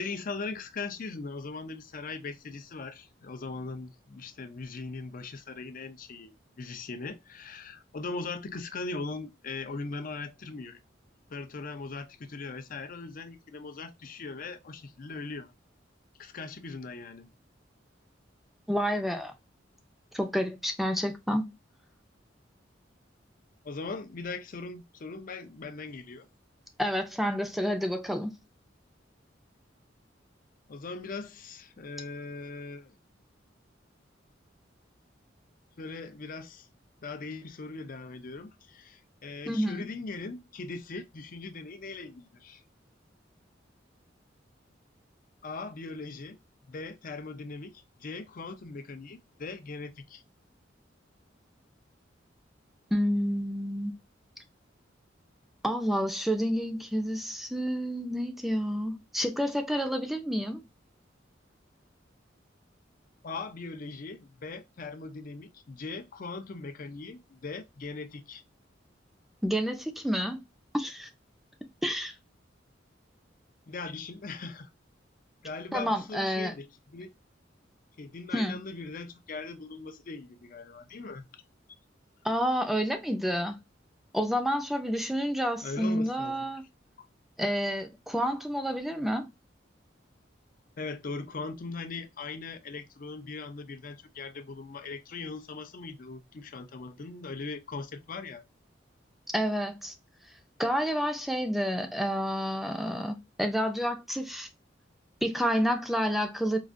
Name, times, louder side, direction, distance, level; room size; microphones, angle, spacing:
voice 1, 0.0-10.8 11.3-15.5 16.2-17.3 23.6-26.3 30.7-32.9 35.8-36.7 37.0-42.6 45.4-46.4 46.7-50.2 63.2-68.4 73.7-74.7 75.4-77.1 78.0-81.4 85.6-86.5 87.0-87.1 90.8-98.4, left 3 dB, 45° left, 0.5 m, -40 dB
voice 2, 18.7-19.3 20.1-21.5 26.8-28.3 39.5-39.9 52.9-53.9 55.6-60.6 69.4-70.4 70.7-71.1 71.8-72.1 75.7-76.5 78.3-78.6 82.2-83.6 84.1-86.6 87.4-89.3 99.3-99.9 100.6-104.5 105.2-106.6, equal, ahead, 0.5 m, -29 dB
4.7 x 2.4 x 2.5 m
head